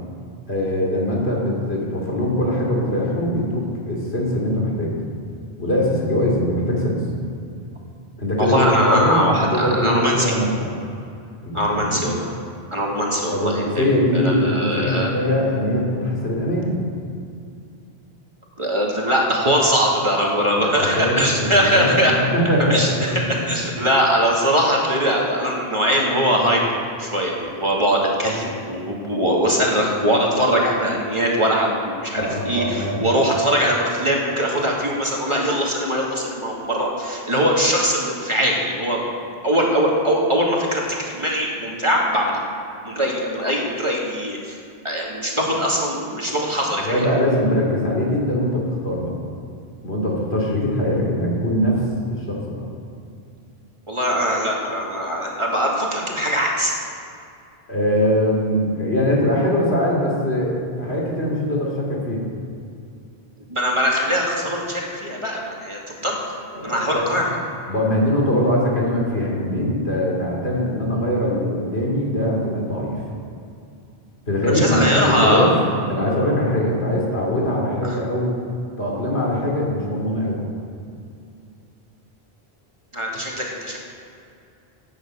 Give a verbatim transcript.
آه لما انت بتوفر لهم كل حاجه وتريحهم بيدوك السنس اللي انت محتاجه، وده اساس الجواز، انت محتاج سنس. انت كده والله انا انا واحد انا رومانسي انا رومانسي انا رومانسي والله في لا ده حوار صعب ده انا ولا لا انا الصراحه تلاقيني انا من النوعيه اللي هو هايب شويه، هو بقعد اتكلم واصرخ واقعد اتفرج على انميات والعب مش عارف ايه، واروح اتفرج على افلام ممكن اخدها في يوم مثلا اقول لها يلا سينما يلا سينما بره، اللي هو الشخص الانفعالي هو اول اول اول, أول ما فكره بتيجي في دماغي ممتعه بعملها من رايي من رايي من رايي مش باخد اصلا مش باخد حذري فيها. انت لازم تركز عليه جدا وانت بتختار، وانت ما بتختارش شريك حياتك انك تكون نفس الشخص ده. والله انا لا انا بفكر كده حاجه عكس. يعني تبقى حلوه ساعات بس في حاجات كتير مش هتقدر تشارك فيها. ما انا ما انا خليها اختصار تشارك فيها بقى، هي تفضل انا هحاول اقنعها. ما دي نقطه برضه عايز اكلمك فيها، ان انت تعتمد ان انا اغير اللي قدامي ده اعتماد ضعيف. مش عايز اغيرها. انا عايز اقول لك حاجه، انت عايز تعودها على حاجه او تأقلمها على حاجه مش مضمونه قوي. انت شكلك انت شكلك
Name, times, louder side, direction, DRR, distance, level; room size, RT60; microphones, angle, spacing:
voice 1, 0.5-5.0 5.6-7.0 8.2-10.7 11.4-12.1 13.3-16.7 20.4-23.2 32.1-33.1 46.6-49.1 49.8-51.8 52.1-52.6 57.7-62.2 66.5-67.1 67.7-73.0 74.3-75.5 75.8-78.3 78.8-80.4, left 1 dB, 75° left, -2 dB, 3.3 m, -22 dB
voice 2, 8.4-10.3 11.5-12.3 12.7-13.9 14.1-15.1 18.6-22.1 22.7-26.6 27.0-39.0 39.4-42.4 42.8-44.6 44.8-47.0 53.9-56.7 63.5-66.3 66.6-67.4 74.5-75.5 82.9-83.8, equal, 30° right, -3 dB, 2.5 m, -21 dB
16.0 x 9.6 x 6.5 m, 2.5 s
omnidirectional pair, 1.1 m